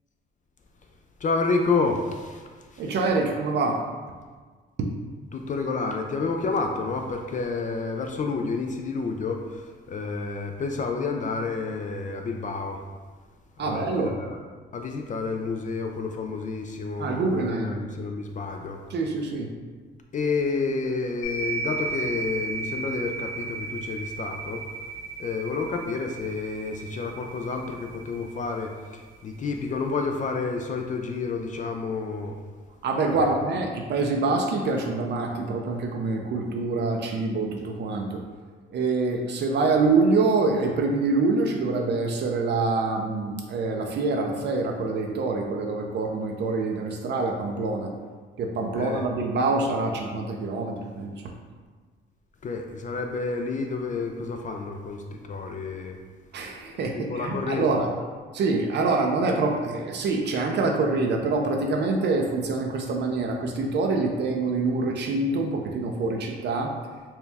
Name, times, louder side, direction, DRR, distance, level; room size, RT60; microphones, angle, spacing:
voice 1, 1.2-2.9 5.3-12.8 13.6-14.4 14.7-18.8 20.1-24.9 25.2-32.4 33.1-33.4 48.8-49.0 52.4-56.0 56.7-57.6, left 4 dB, 40° left, 3 dB, 0.4 m, -30 dB
voice 2, 2.8-3.8 4.8-4.9 13.6-14.1 17.0-17.8 18.9-19.5 32.8-38.2 38.7-47.9 48.4-51.1 56.3-57.9 58.3-66.8, right 3 dB, 60° right, 2 dB, 0.5 m, -25 dB
sound 1, 21.2-29.0, right 4 dB, 90° left, 0.9 m, -35 dB
4.4 x 2.2 x 3.4 m, 1.5 s
cardioid pair, 90°, 20 cm